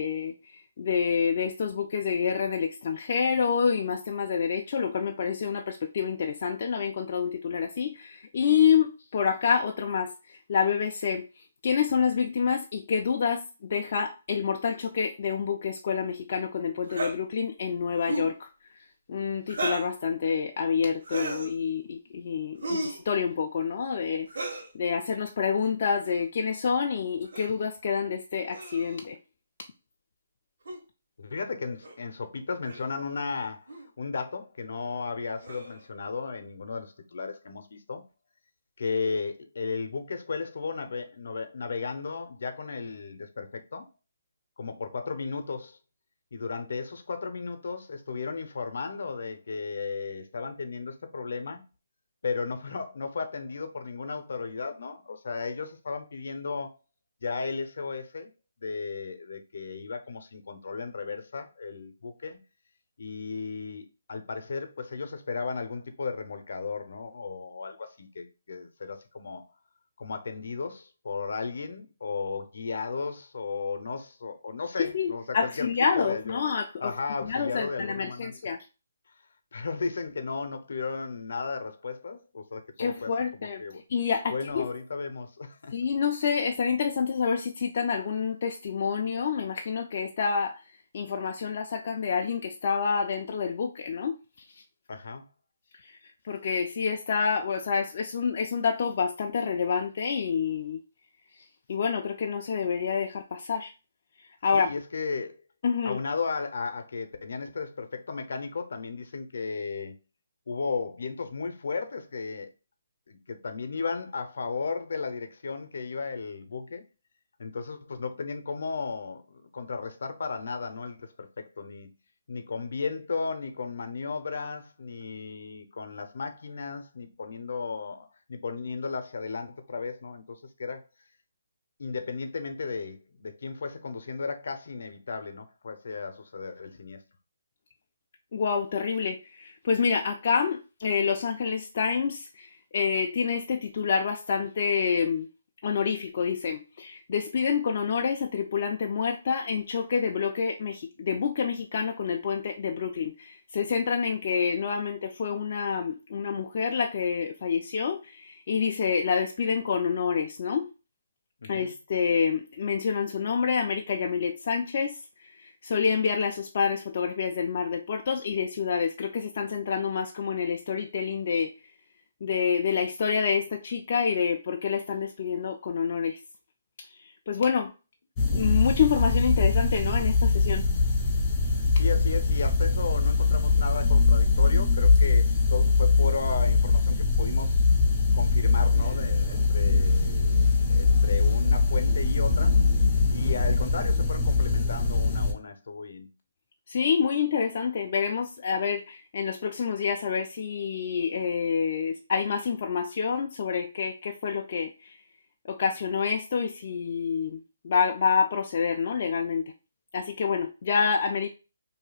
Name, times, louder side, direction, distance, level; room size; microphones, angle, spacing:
voice 1, 0.0-11.3 11.6-18.5 18.7-24.3 24.7-29.2 74.8-76.9 77.2-78.6 82.8-83.6 83.9-84.7 85.7-90.6 90.9-94.2 94.5-94.6 95.8-96.0 96.2-100.8 101.7-103.7 104.4-104.7 105.6-106.0 138.3-145.3 145.6-160.7 161.5-171.5 172.2-176.2 176.8-177.7 178.3-180.7 196.7-205.0 205.5-209.4 209.9-211.3, left 6 dB, 40° left, 0.3 m, -27 dB
sound 1, 16.9-17.1 18.0-18.3 19.5-19.9 21.0-21.5 22.6-23.0 24.3-24.7 26.0-26.2 27.3-27.5 28.5-29.0 30.6-30.8 31.8-32.0 32.6-32.9 33.7-33.9 35.4-35.8, right 2 dB, 70° right, 1.3 m, -34 dB
voice 2, 31.2-33.7 34.0-38.0 38.8-43.9 44.6-45.8 46.3-51.6 52.2-56.7 57.2-58.3 58.6-62.4 63.0-69.4 70.0-75.7 76.0-76.4 76.8-78.3 79.5-83.8 84.3-85.8 94.9-95.3 104.5-105.4 105.8-110.0 110.5-112.5 113.1-116.8 117.4-121.9 122.3-130.8 131.8-137.0 161.4-161.7 181.8-187.7 188.1-192.6 193.1-196.1, left 4 dB, 65° left, 0.7 m, -34 dB
sound 2, 178.2-195.3, left 4 dB, 20° left, 0.7 m, -22 dB
4.8 x 2.7 x 2.3 m
hypercardioid pair, 170°, 0 cm